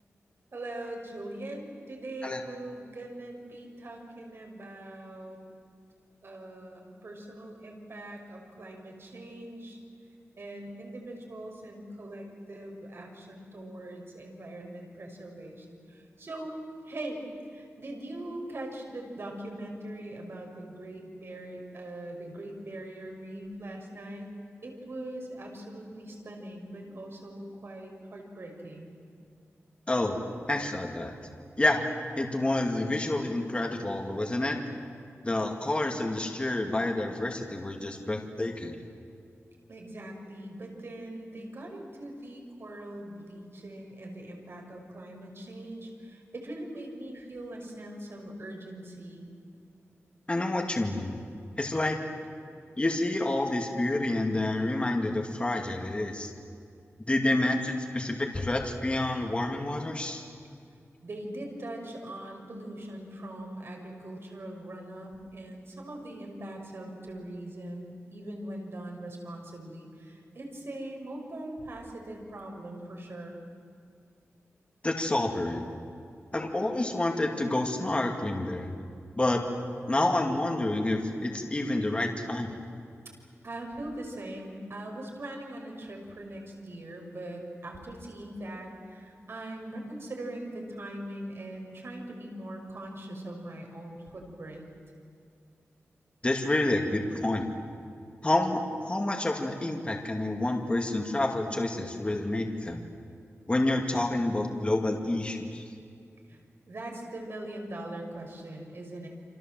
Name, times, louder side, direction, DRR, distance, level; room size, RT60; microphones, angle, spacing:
voice 1, 0.5-5.4 6.2-9.8 10.4-16.6 16.9-17.2 17.5-24.3 24.6-28.9 39.7-49.3 61.0-73.4 83.4-94.7 106.3-106.4 106.7-109.1, right 1 dB, 55° right, 1 dB, 5.4 m, -41 dB
voice 2, 29.9-30.2 30.5-31.1 31.6-34.6 35.2-38.8 50.3-51.2 51.6-52.0 52.8-56.3 57.1-60.2 74.8-75.7 76.3-78.7 79.2-79.5 79.9-82.6 96.2-97.5 98.2-102.8 103.5-105.6, left 2 dB, 25° left, 2 dB, 2.3 m, -28 dB
28.0 x 26.0 x 7.7 m, 2.3 s
wide cardioid pair, 115°, 5 cm